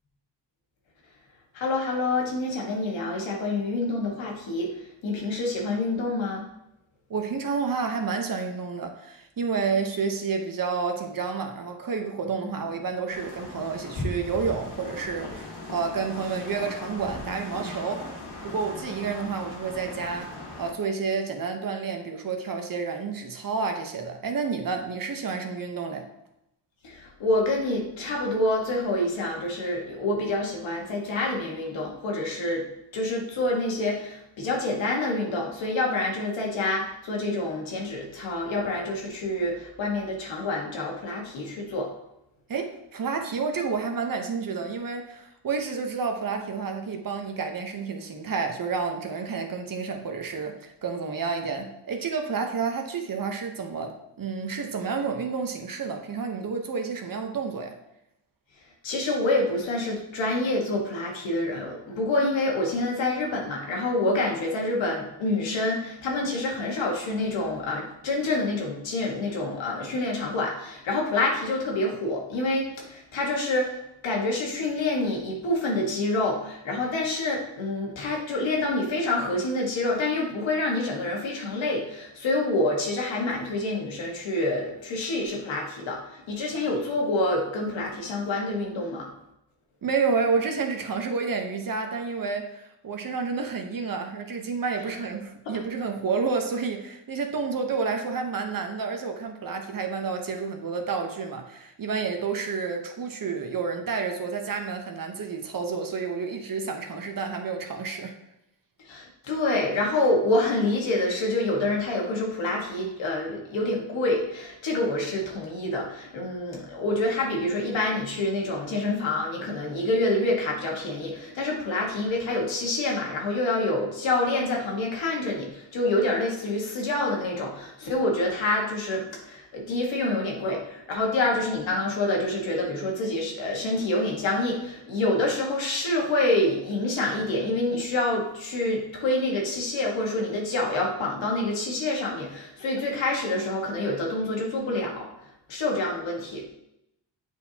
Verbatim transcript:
h e l l o h e l l o 今天想跟你聊一下关于运动的话题。你平时喜欢运动吗？我平常的话还蛮喜欢运动的，因为学习也比较紧张嘛。然后课余活动的话，我一般都是跟朋友一起去游泳，或者是呃跟朋友们约个场馆打羽毛球。如果我自己一个人的话，我就会在家呃做一些简单的锻炼，比如说跳一些燃脂操啊这些的。哎，那你呢？你是喜欢什么运动嘞？我跟你差不多，最后一项就是我比较喜欢在家里面运动，或者是就是做那些比较简单的运动，所以要不然就是在家做这种减脂操，要不然就是去外面的场馆找普拉提去做。哎，普拉提，我这个我还蛮感兴趣的，因为我一直就知道普拉提的话，它可以帮你改变身体的形态，就让整个人看起来更精神，或者是更怎么样一点。哎，这个普拉提的话，它具体的话是怎么，嗯，是怎么样一种运动形式呢？平常你们都会做一些什么样的动作呀？其实我也不算是专业做普拉提的人，不过因为我现在在日本嘛，然后我感觉在日本女生她们其实很少去那种呃真正的那种 gym 那种呃训练场馆，然后普拉提就特别火，因为它就是感觉是训练你一部分的肌肉，然后但是嗯它就练到你非常核心的肌肉，但又不会让你整个人非常累，所以我其实还蛮推荐女生去去试一试普拉提的。你之前有做过跟普拉提相关的运动吗？没有哎，我之前只尝试过一点瑜伽，但因为我身上真的很硬啊，这个经脉也不是很也不是很活络，所以那些动作对我来说还蛮难的。而且我看普拉提它一般都要借助很多的道具嘛，一般也都是出去有人带着做，在家里面很难自己操作，所以我就一直想尝试，但还没有尝试。对，然后我很理解的是，就有的人他也会说普拉提呃有点贵，这个我是同意的。嗯，我觉得它比比如说一般你去那种健身房，你可能一个月的月卡比较便宜，但是普拉提因为它有器械嘛，然后又要有教练在旁边看着你，就有点类似于私教的那种，所以我觉得它就是呃第一费用有点贵，然后第二就是你刚刚说的，就是觉得比如说自己是呃身体有点僵硬，有的时候是会影响一点，因为你需要去推那个器械，或者说你的脚要绑到那个器械上面，所以最开始的时候可能有的动作就做不了，是有这样的问题。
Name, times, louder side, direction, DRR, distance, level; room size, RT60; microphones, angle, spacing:
voice 1, 1.5-6.4 26.8-32.6 32.9-41.9 58.8-89.1 108.8-145.1 145.5-146.4, left 2 dB, 85° left, -1 dB, 1.6 m, -27 dB
voice 2, 7.1-18.2 18.4-26.1 42.5-57.8 89.8-108.1, right 5 dB, 50° right, 4 dB, 1.0 m, -30 dB
sound 1, 13.1-20.7, left 2 dB, 60° left, 1.9 m, -38 dB
7.8 x 4.5 x 2.9 m, 0.83 s
cardioid pair, 85°, 44 cm